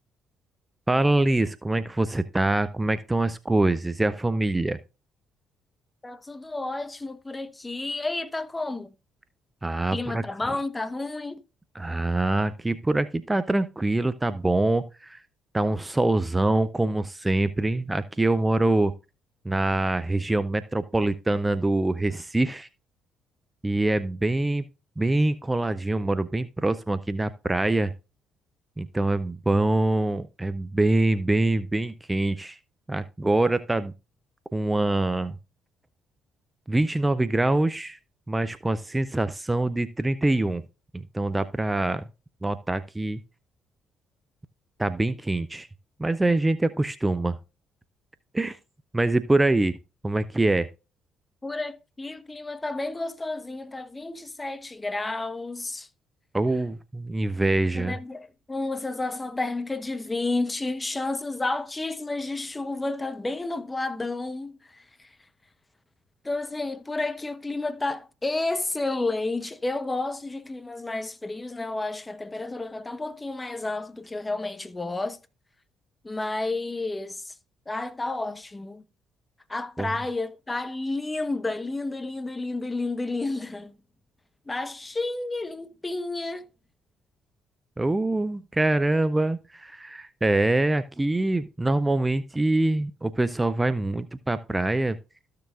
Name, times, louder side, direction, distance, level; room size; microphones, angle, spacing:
voice 1, 0.9-4.8 9.6-10.2 11.7-15.2 15.5-18.9 19.4-22.7 23.6-24.6 25.0-27.9 28.8-32.6 32.9-33.9 34.5-35.4 36.7-38.0 38.3-40.6 40.9-42.0 42.4-43.2 44.8-45.7 46.0-47.4 48.3-48.6 48.9-49.8 50.0-50.7 56.3-58.0 79.8-79.9 87.8-95.0, right 2 dB, 15° right, 0.6 m, -24 dB
voice 2, 6.0-8.9 9.9-11.4 51.4-55.9 57.8-65.1 66.2-75.2 76.0-77.3 77.7-78.8 79.5-83.7 84.5-86.4, left 2 dB, 20° left, 1.0 m, -31 dB
13.5 x 6.7 x 2.4 m
hypercardioid pair, 50°, 0 cm